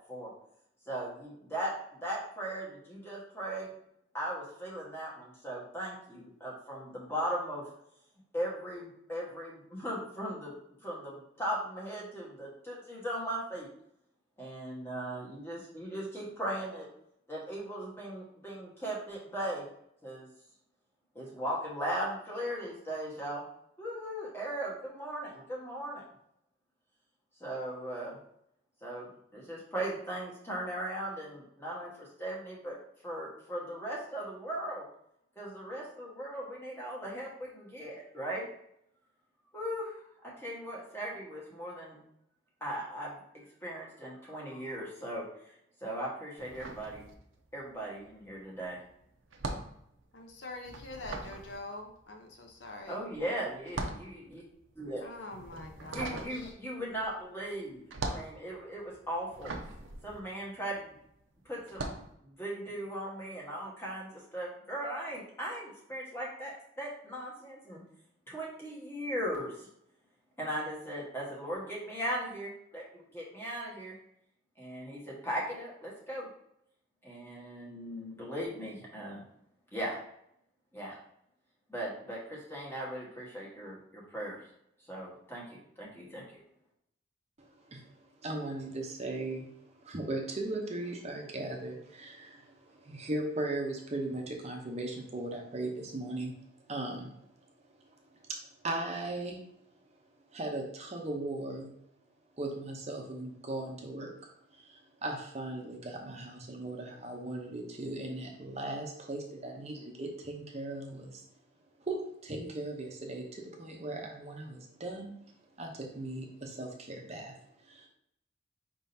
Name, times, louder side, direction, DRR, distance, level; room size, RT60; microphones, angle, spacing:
voice 1, 0.9-3.7 4.1-7.6 8.3-10.5 10.8-13.7 14.4-16.9 17.3-19.6 20.0-20.3 21.1-23.4 23.8-26.0 27.4-28.2 28.8-29.1 29.3-32.8 33.0-34.8 35.4-38.5 39.5-42.0 42.6-45.2 45.8-47.0 47.5-48.8 52.9-54.4 54.7-55.0 55.9-59.5 60.0-61.0 61.4-67.8 68.3-69.7 70.4-73.9 74.6-76.3 77.0-79.2 79.7-80.0 80.7-81.0 81.7-84.4 84.9-86.4, right 1 dB, 10° left, -4 dB, 1.3 m, -38 dB
sound 1, 46.4-47.6 47.9-61.1 61.6-62.1, right 2 dB, 75° right, 0.6 m, -41 dB
voice 2, 50.1-53.1 55.0-56.5, left 2 dB, 60° left, 2 dB, 0.8 m, -45 dB
voice 3, 87.4-87.8 88.2-89.5 89.8-96.4 96.7-97.1 98.3-98.4 98.6-99.4 100.3-101.7 102.4-104.1 104.5-111.2 111.8-115.1 115.6-117.3 117.7-117.9, right 2 dB, 35° right, 1 dB, 0.7 m, -38 dB
5.3 x 3.7 x 2.7 m, 0.74 s
head